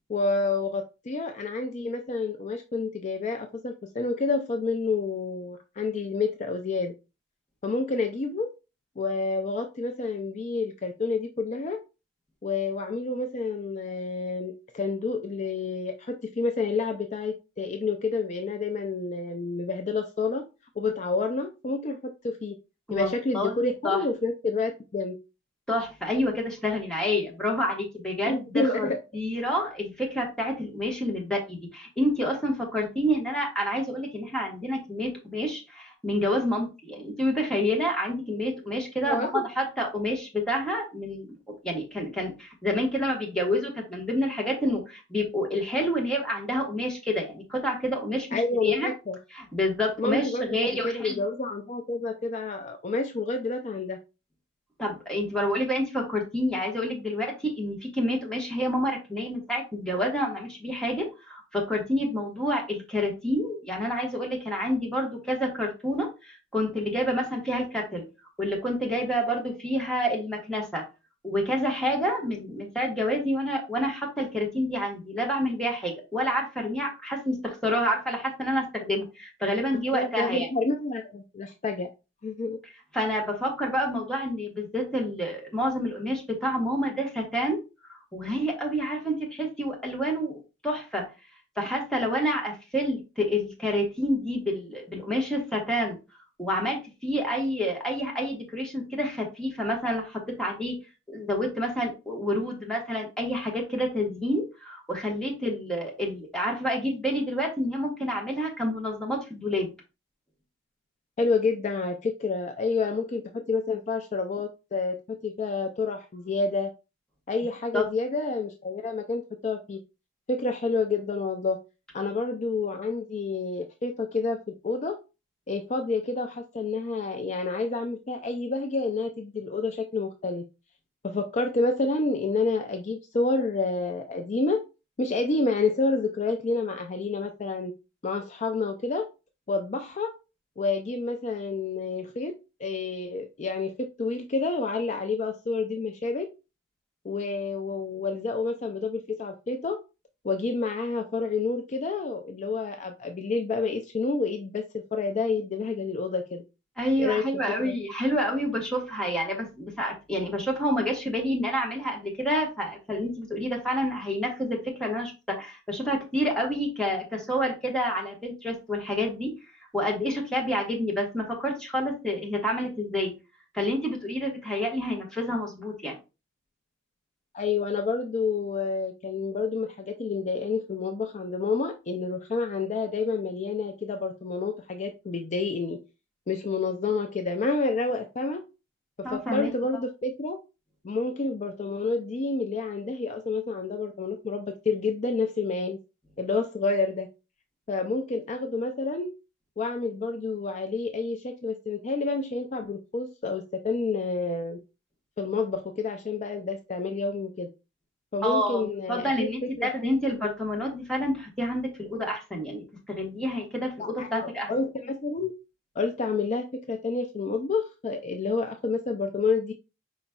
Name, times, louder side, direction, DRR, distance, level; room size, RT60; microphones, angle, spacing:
voice 1, 0.1-6.9 7.6-8.5 9.0-11.8 12.4-20.4 20.8-22.6 22.9-25.2 28.3-29.0 39.0-39.4 48.3-49.2 50.0-54.0 79.9-81.9 82.2-82.6 111.2-116.7 117.3-119.8 120.3-121.6 121.9-124.4 124.6-125.0 125.5-130.4 131.0-134.6 135.0-137.7 138.0-139.0 139.5-140.1 140.6-146.3 147.0-149.8 150.2-156.4 157.0-157.7 177.3-185.8 186.3-188.4 189.0-190.4 190.8-195.8 196.2-197.1 197.7-199.1 199.6-204.6 205.2-207.5 208.1-209.7 213.8-215.3 215.8-219.5, left 3 dB, 35° left, 5 dB, 0.4 m, -29 dB
voice 2, 22.9-24.0 25.7-28.9 29.1-41.4 41.6-48.9 49.5-51.2 54.8-68.0 68.4-70.8 71.2-80.5 82.9-87.6 88.1-91.0 91.6-96.0 96.4-100.8 101.1-109.7 117.7-117.9 156.8-169.3 169.7-173.1 173.5-176.0 189.0-189.5 208.2-214.5, equal, 5° left, -2 dB, 1.2 m, -28 dB
4.9 x 4.0 x 2.2 m, 0.28 s
head